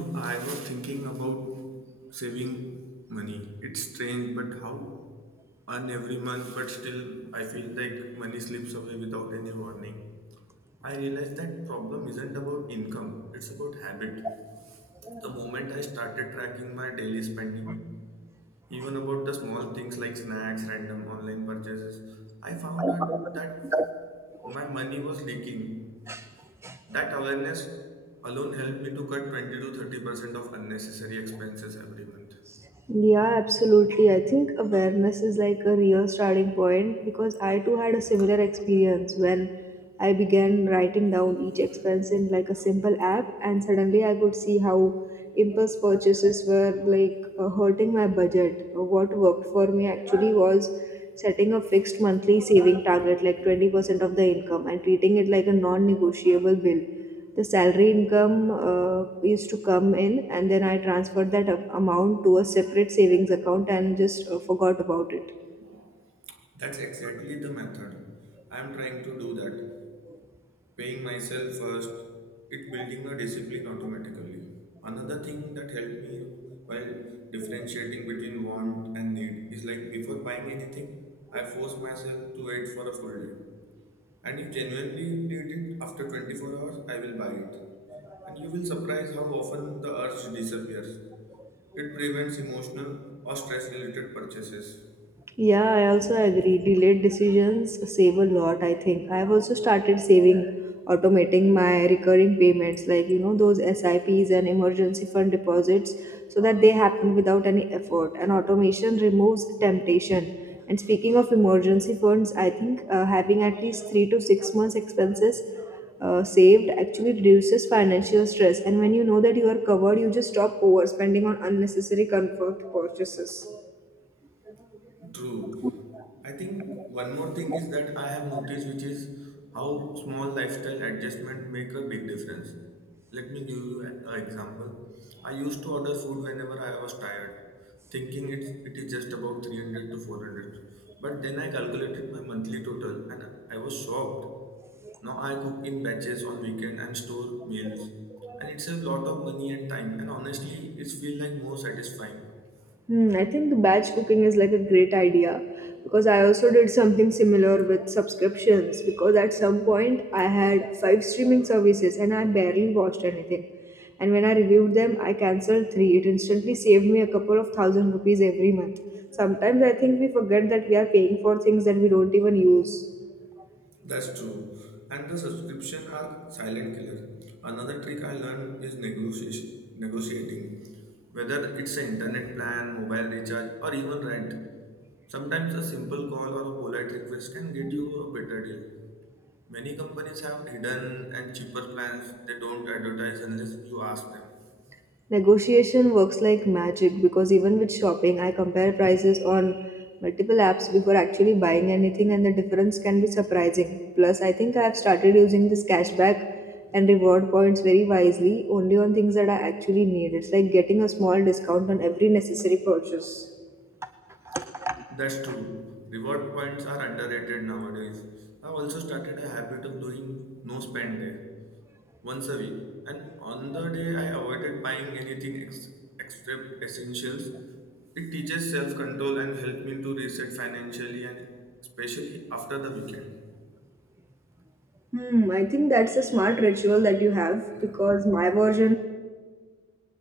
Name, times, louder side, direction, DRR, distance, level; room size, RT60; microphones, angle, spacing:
voice 1, 0.0-1.8 2.1-2.8 3.1-5.0 5.7-10.0 10.8-14.3 15.1-17.9 18.7-22.0 22.4-23.6 24.4-25.9 26.9-27.7 28.2-32.3 41.3-41.6 65.6-65.9 66.3-68.0 68.5-69.7 70.8-72.1 72.5-74.5 74.8-76.4 76.7-80.9 81.3-83.4 84.2-87.6 88.3-91.0 91.8-94.8 96.0-96.2 125.0-125.7 126.2-132.7 133.1-137.4 137.9-140.6 141.0-144.3 145.0-147.9 148.4-152.3 173.8-177.1 177.4-180.7 181.1-184.4 185.1-188.6 189.5-194.3 198.1-198.2 214.9-221.2 222.0-225.7 226.0-227.4 228.0-231.4 231.8-233.2 237.6-237.8, right 1 dB, 65° right, 7 dB, 2.7 m, -34 dB
voice 2, 22.8-23.2 23.7-23.9 24.4-24.5 26.1-26.2 26.6-26.8 32.9-39.5 40.0-44.9 45.3-50.7 51.2-56.8 57.4-65.2 70.1-70.2 87.9-88.4 95.4-100.5 100.9-110.3 110.7-115.4 115.7-123.6 125.9-126.0 127.5-127.6 128.3-128.4 144.8-144.9 148.2-148.4 152.9-163.4 163.8-168.7 169.1-172.9 187.7-187.9 195.1-199.7 200.0-206.2 206.7-213.3 214.3-214.8 234.9-238.8, right 1 dB, 10° right, 11 dB, 0.6 m, -21 dB
21.0 x 18.5 x 8.7 m, 1.5 s
head